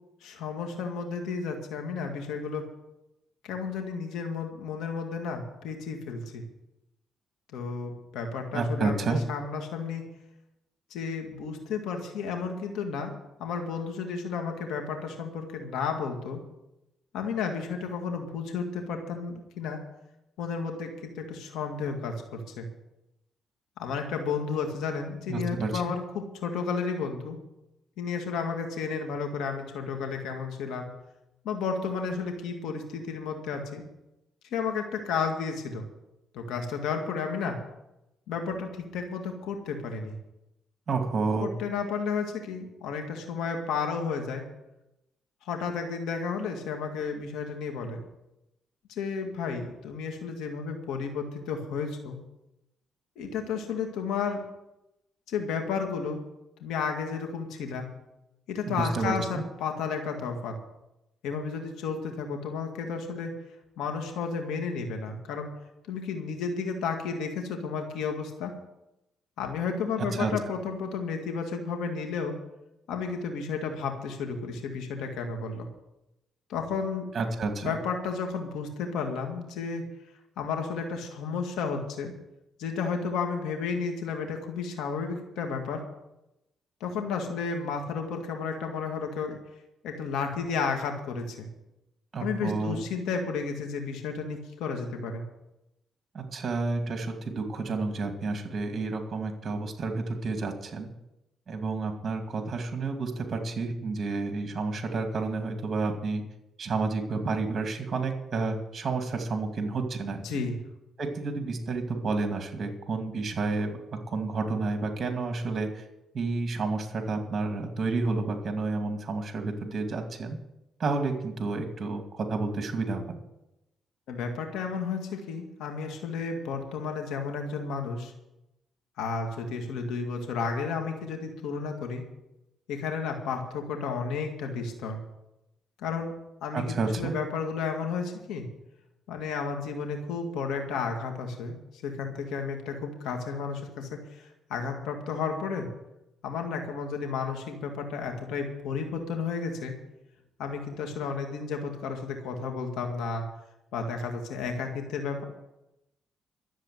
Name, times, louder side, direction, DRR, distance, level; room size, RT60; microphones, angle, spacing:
voice 1, 0.2-2.6 3.4-6.4 7.5-10.1 10.9-13.1 13.4-16.4 17.1-19.8 20.4-22.7 23.8-27.4 28.0-30.9 31.4-33.8 34.5-35.8 36.3-37.6 38.3-40.1 41.4-44.4 45.4-48.0 48.9-52.2 53.2-54.4 55.3-56.2 56.6-57.9 58.5-60.6 61.2-63.3 63.8-65.5 65.9-68.6 69.4-72.4 72.9-75.7 76.5-77.1 77.6-79.9 80.4-82.1 82.6-85.8 86.8-89.4 89.8-91.5 92.2-95.2 110.2-110.6 124.1-128.1 129.0-132.0 132.7-135.0 135.8-136.1 136.4-138.4 139.1-141.5 141.8-145.7 146.2-149.8 150.4-153.2 153.7-155.2, left 5 dB, 90° left, 4 dB, 2.1 m, -32 dB
voice 2, 8.5-9.2 25.3-25.8 40.9-41.5 58.7-59.4 70.1-70.3 77.1-77.8 92.1-92.8 96.1-100.9 101.5-106.2 106.6-110.2 111.0-113.8 114.1-115.8 116.1-120.4 120.8-123.0 136.5-137.1, right 3 dB, 40° right, 5 dB, 2.4 m, -30 dB
13.0 x 7.5 x 9.3 m, 0.89 s
cardioid pair, 90°, 0 cm